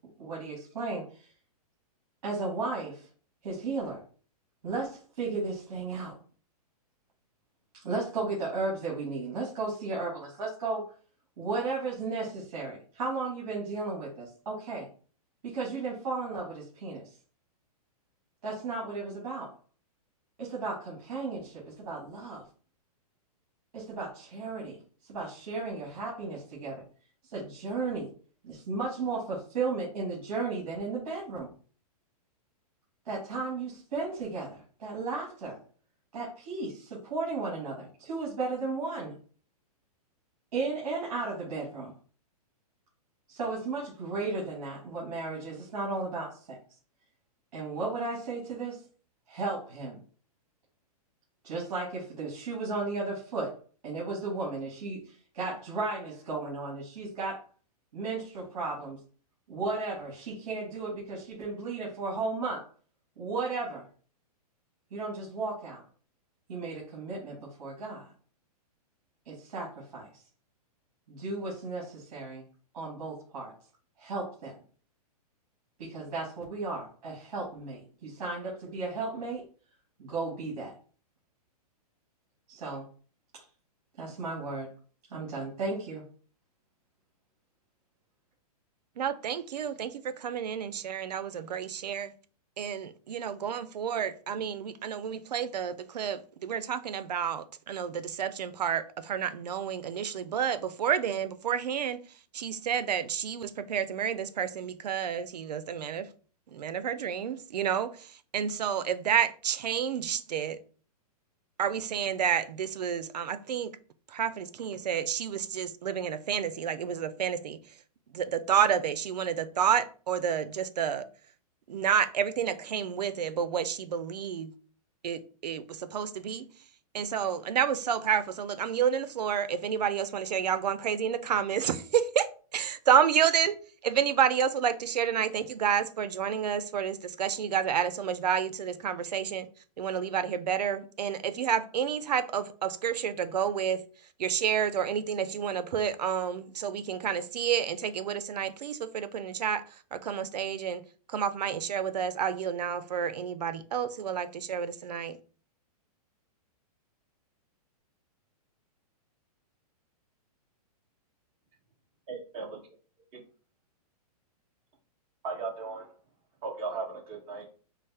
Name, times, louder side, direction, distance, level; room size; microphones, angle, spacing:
voice 1, 0.2-1.3 2.2-3.1 3.4-4.0 4.6-6.2 7.7-10.9 11.4-14.9 15.4-17.1 18.4-19.5 20.4-22.5 23.7-24.8 25.1-26.8 27.2-28.1 28.4-31.5 33.1-35.6 36.1-39.2 40.5-41.9 43.3-46.6 47.5-48.8 49.3-50.0 51.4-57.4 57.9-59.0 59.5-62.7 63.2-63.9 64.9-65.8 66.5-68.1 69.3-70.1 71.1-72.4 72.7-73.5 74.0-74.6 75.8-79.5 80.0-80.8 82.5-82.9 83.3-83.4 84.0-84.7 85.1-86.0, right 3 dB, 60° right, 1.9 m, -35 dB
voice 2, 89.0-92.1 92.6-102.0 102.3-106.1 106.5-110.6 111.6-113.8 114.1-117.8 118.1-121.1 121.7-124.5 125.0-126.5 126.9-139.5 139.8-143.8 144.2-150.8 151.1-155.2, right 8 dB, 90° right, 0.6 m, -30 dB
voice 3, 162.1-162.6 163.1-163.2 165.2-165.9 166.4-167.5, right 4 dB, 25° right, 1.3 m, -36 dB
5.0 x 2.0 x 4.2 m
hypercardioid pair, 160°, 20 cm